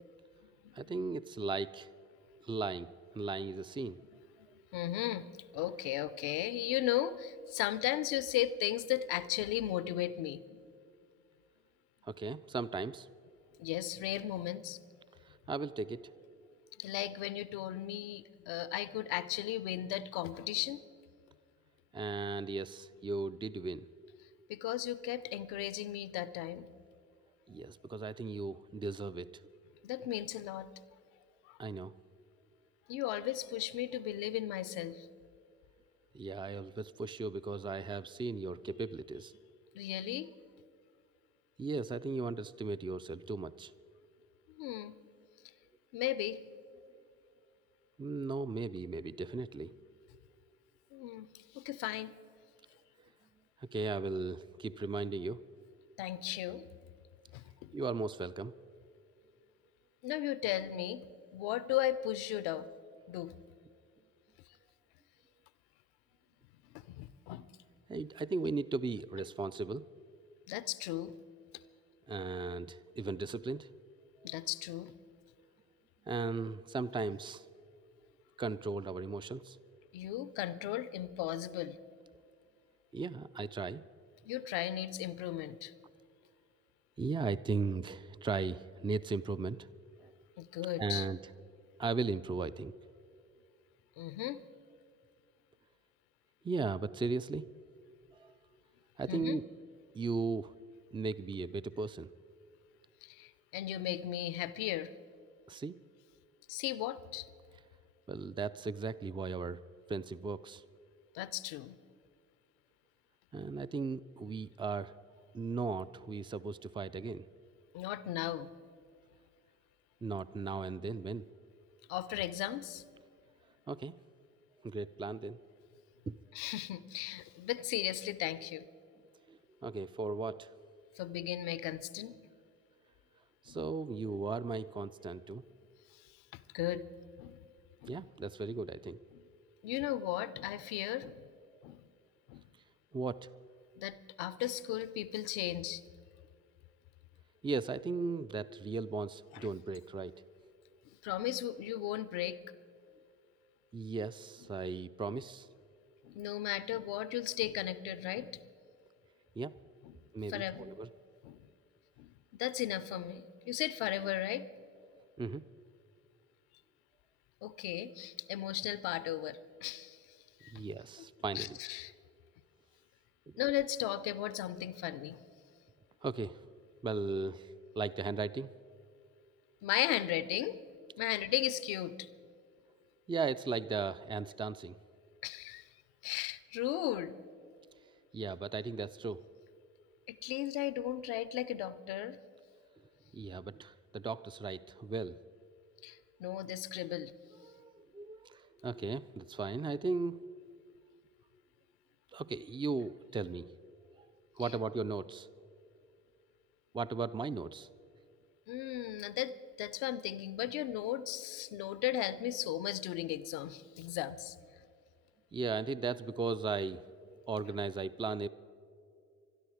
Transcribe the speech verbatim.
I think it's like lying. Lying is a sin. Mm-hmm. Okay, okay. You know, sometimes you say things that actually motivate me. Okay, sometimes Yes, rare moments. I will take it. Like when you told me uh, I could actually win that competition And yes, you did win. because you kept encouraging me that time. Yes, because I think you deserve it. That means a lot. I know. You always push me to believe in myself. Yeah, I always push you because I have seen your capabilities. Really? Yes, I think you underestimate yourself too much. Hmm. Maybe. No, maybe, maybe, definitely. Okay, fine. Okay, I will keep reminding you. Thank you. You are most welcome. Now you tell me, what do I push you down? Do. I, I think we need to be responsible That's true. and even disciplined That's true. and sometimes control our emotions. You control impossible. Yeah, I try. You try needs improvement. Yeah, I think try needs improvement Good. and I will improve, I think. Yeah, but seriously, I think you make me a better person. And you make me happier. See? See what? Well, that's exactly why our friendship works. That's true. And I think we are not we supposed to fight again. Not now. Not now and then when. After exams? Okay, great plan then. But seriously, thank you Okay, for what? for being my constant. So you are my constant too. Good. Yeah, that's very good, I think. You know what I fear? What? That after school people change. Yes, I think that real bonds don't break, right? Promise you you won't break. Yes, I promise. No matter what, you'll stay connected, right? Yeah, maybe, Forever. whatever. That's enough for me. You said forever, right? Mm-hmm. Okay. Emotional part over. Yes, finally. Now let's talk about something funny. Okay, well, like the handwriting? My handwriting? My handwriting is cute. Yeah, it's like the ants dancing. Rude. Yeah, but I think that's true. At least I don't write like a doctor. Yeah, but the doctor's right. Well, No, they scribble. okay, that's fine. I think, okay, you tell me. What about your notes? What about my notes? Hmm, that that's what I'm thinking. But your notes noted helped me so much during exam exams. Yeah, I think that's because I organize, I plan it.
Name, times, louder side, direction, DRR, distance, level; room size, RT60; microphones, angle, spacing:
voice 1, 0.7-1.9 2.4-4.0 12.0-13.1 15.2-16.2 21.9-23.9 27.5-29.3 31.6-31.9 36.1-39.3 41.6-43.7 48.0-49.7 53.6-55.4 57.7-58.5 67.9-69.9 72.1-73.7 76.1-77.4 78.4-79.6 82.9-83.8 87.0-89.6 90.0-90.1 90.8-91.2 91.8-92.7 96.4-97.5 98.2-98.3 99.0-99.4 99.9-100.5 100.9-102.1 105.5-105.7 108.1-109.6 109.9-110.6 113.3-114.9 115.3-117.2 120.0-121.2 123.7-124.0 124.6-125.4 126.1-126.2 129.3-130.5 133.4-135.4 137.9-139.0 142.9-143.2 147.4-150.1 153.7-155.5 159.4-159.5 160.1-160.9 165.2-165.5 170.5-171.6 173.3-173.4 176.0-176.4 176.8-178.5 183.1-184.8 188.1-189.2 193.1-195.2 197.4-200.2 202.1-203.5 204.4-205.3 206.7-207.7 215.3-216.8 217.3-218.3, right 4 dB, 15° right, 16 dB, 0.4 m, -37 dB
voice 2, 4.7-5.3 5.5-10.6 13.6-14.8 16.8-20.8 24.5-26.7 29.8-30.7 31.4-31.6 32.9-35.1 39.7-40.3 44.5-45.0 45.9-46.4 50.9-51.3 51.5-52.2 56.0-56.7 57.3-57.7 60.0-61.1 61.3-62.7 63.1-63.3 66.7-67.5 70.5-71.1 74.2-74.9 79.9-81.8 84.2-85.7 90.4-91.1 94.0-94.4 99.1-99.4 103.0-104.9 106.5-107.3 111.1-111.8 117.7-118.5 121.9-122.8 126.3-128.7 131.0-132.2 133.5-133.6 135.9-136.0 136.3-136.8 137.2-137.4 137.8-138.0 139.1-139.2 139.6-141.2 141.6-141.8 142.3-142.4 143.8-145.8 149.3-149.5 151.0-152.4 156.0-158.4 159.8-160.0 160.3-160.7 161.2-161.5 162.0-164.5 167.4-170.0 170.4-170.6 171.3-171.9 173.4-175.2 179.6-180.6 181.0-182.1 185.2-185.6 186.0-187.2 190.1-192.2 195.8-197.1 204.4-204.5 208.5-214.4, left 14 dB, 75° left, 17 dB, 0.6 m, -36 dB
21.0 x 12.5 x 4.9 m, 2.4 s
hypercardioid pair, 45°, 39 cm